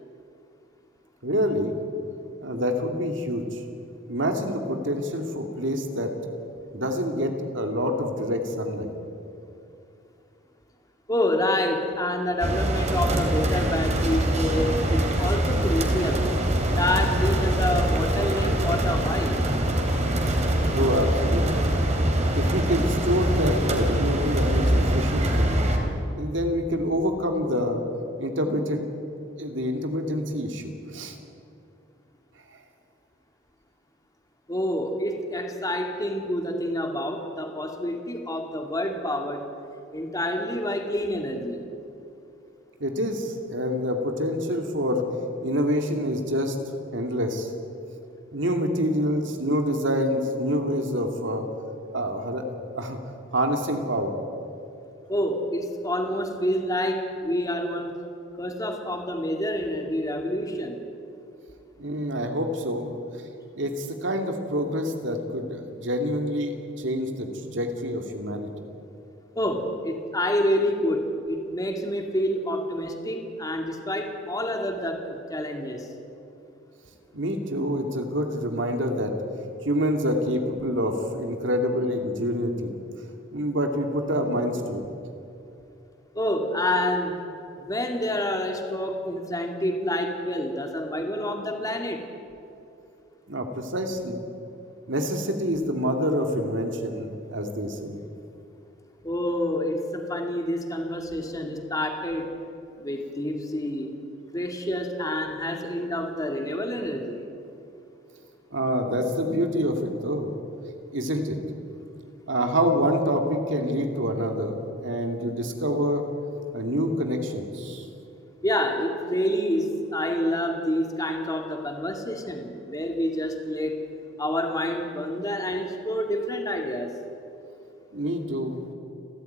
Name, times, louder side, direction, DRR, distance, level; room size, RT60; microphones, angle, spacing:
voice 1, 1.2-1.7 2.4-3.6 4.1-6.1 6.7-8.9 20.7-21.6 22.3-25.5 26.1-27.8 28.2-28.9 29.4-31.1 42.8-45.0 45.4-46.6 46.9-47.5 48.3-51.4 51.9-52.4 52.7-53.0 53.3-54.2 61.8-63.0 63.5-68.5 77.1-79.1 79.6-82.7 83.3-84.8 93.3-94.2 94.9-98.0 108.5-110.3 110.9-111.4 112.3-114.6 114.8-116.0 116.5-117.8 127.9-128.6, equal, 75° right, 4 dB, 2.6 m, -26 dB
voice 2, 11.1-16.3 16.8-19.4 34.5-39.5 39.9-41.6 55.1-57.9 58.4-60.8 69.4-75.9 86.1-87.2 87.6-92.0 99.0-102.3 102.8-104.0 104.3-107.3 118.4-123.9 124.2-126.9, left 1 dB, 20° left, 3 dB, 2.3 m, -28 dB
sound 1, 12.4-25.8, right 1 dB, 35° right, 3.2 m, -23 dB
29.5 x 13.5 x 9.3 m, 2.7 s
head